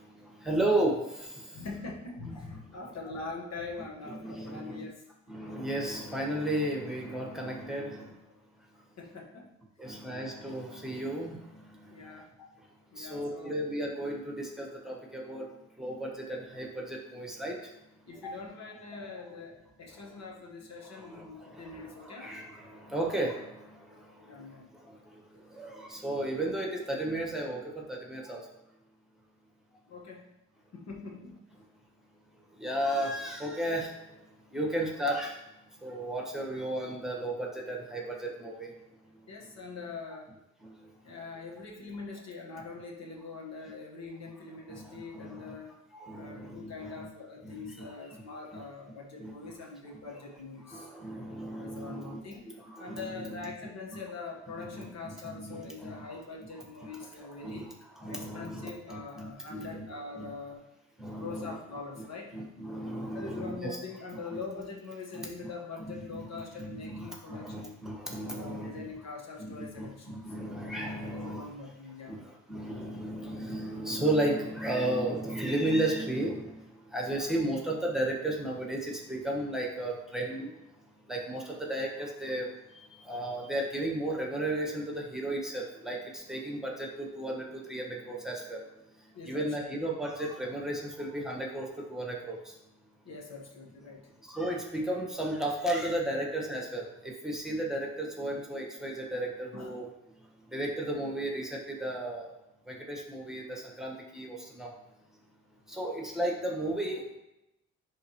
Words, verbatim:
Hello. After a long time and after many years. Yes, finally we got connected. It's nice to see you. Yeah, we So also. today we are going to discuss the topic about low budget and high budget movies, right? If you don't mind uh, the extension of the session, fifteen minutes, okay? Okay. Yeah. So even though it is thirty minutes, I'm okay for thirty minutes also. Okay. Yeah, okay. You can start. So what's your view on the low budget and high budget movie? Yes, and uh, uh, every film industry, and not only Telugu and uh, every Indian film industry, then the uh, two kind of uh, things: uh, small uh, budget movies and big budget movies. That's one more thing. And uh, the acceptance of the production cost also in the high budget movies uh, very expensive, uh, hundred or uh, crores of dollars, right? That is one more Yes. thing. And the low budget movies, a limited budget, low cost, and making production without designing cost of storage extensions. That is the one more thing. Yeah. So like uh, the film industry, as we see, most of the directors nowadays it's become like a trend. Like most of the directors, they uh, they are giving more remuneration to the hero itself. Like it's taking budget to two hundred to three hundred crores as well. Yes, Even the absolutely. hero budget remunerations will be one hundred crores to two hundred crores. Yes, absolutely right. So it's become some tough call to the directors as well. If we see the director so and so X Y Z director who directed the movie recently, the Venkatesh movie, the Sankrantiki Ostunam. So it's like the movie.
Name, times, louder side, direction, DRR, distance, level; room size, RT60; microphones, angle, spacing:
voice 1, 0.0-1.6 4.0-4.9 5.3-8.1 9.8-12.2 13.0-15.5 15.8-17.7 18.2-18.3 18.9-19.3 20.8-24.5 24.8-25.0 25.5-28.4 32.6-34.0 34.5-35.4 35.8-38.7 40.6-40.7 42.6-42.7 44.7-45.6 45.9-47.1 47.4-47.9 48.5-48.6 49.2-49.3 49.9-50.0 50.6-52.2 52.4-53.5 54.5-56.2 56.9-59.8 60.1-60.3 61.0-61.5 62.3-63.8 64.1-64.4 65.1-65.3 65.8-66.3 66.6-68.7 69.4-71.5 72.1-76.5 76.9-80.5 81.1-82.5 83.0-88.6 89.2-92.5 94.3-99.9 100.5-102.3 102.7-104.7 105.7-107.1, right 1 dB, ahead, -1 dB, 1.4 m, -34 dB
voice 2, 1.5-5.0 9.0-9.5 11.9-12.3 12.9-13.5 18.1-22.3 24.2-24.7 29.9-30.2 30.7-31.4 39.3-40.3 41.0-45.7 46.1-50.9 51.6-52.5 52.8-57.7 58.1-60.6 61.2-62.3 63.1-67.7 68.3-70.2 71.0-72.2 89.1-89.7 93.0-94.1 99.5-99.7, left 4 dB, 60° left, -1 dB, 1.5 m, -43 dB
10.0 x 3.6 x 3.1 m, 0.91 s
cardioid pair, 90°, 30 cm